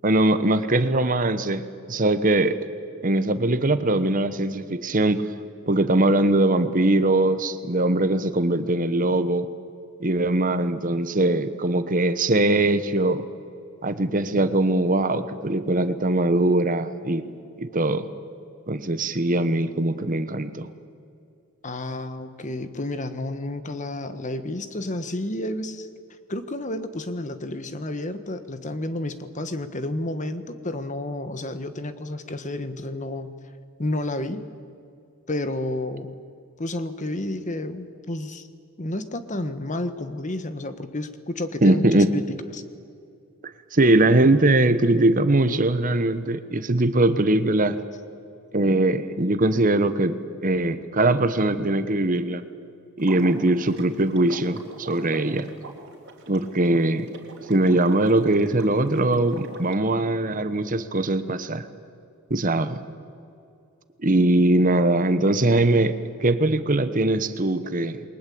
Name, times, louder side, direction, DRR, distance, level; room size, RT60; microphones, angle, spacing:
voice 1, 0.0-1.6 1.9-2.5 3.0-5.2 5.7-9.5 10.0-13.2 13.8-17.2 17.6-18.0 18.7-20.7 41.6-42.2 43.4-47.8 48.5-52.4 53.0-55.5 56.3-57.1 57.5-61.7 62.3-62.8 64.0-68.0, right 2 dB, 40° right, 11 dB, 1.1 m, -21 dB
voice 2, 21.6-25.9 26.3-33.4 33.8-34.4 35.3-36.2 36.6-38.5 38.8-42.2 42.5-42.6, left 1 dB, 35° left, 10 dB, 1.3 m, -31 dB
Water / Liquid, 53.0-59.8, right 3 dB, 55° right, 3.4 m, -44 dB
28.5 x 22.5 x 8.6 m, 2.4 s
head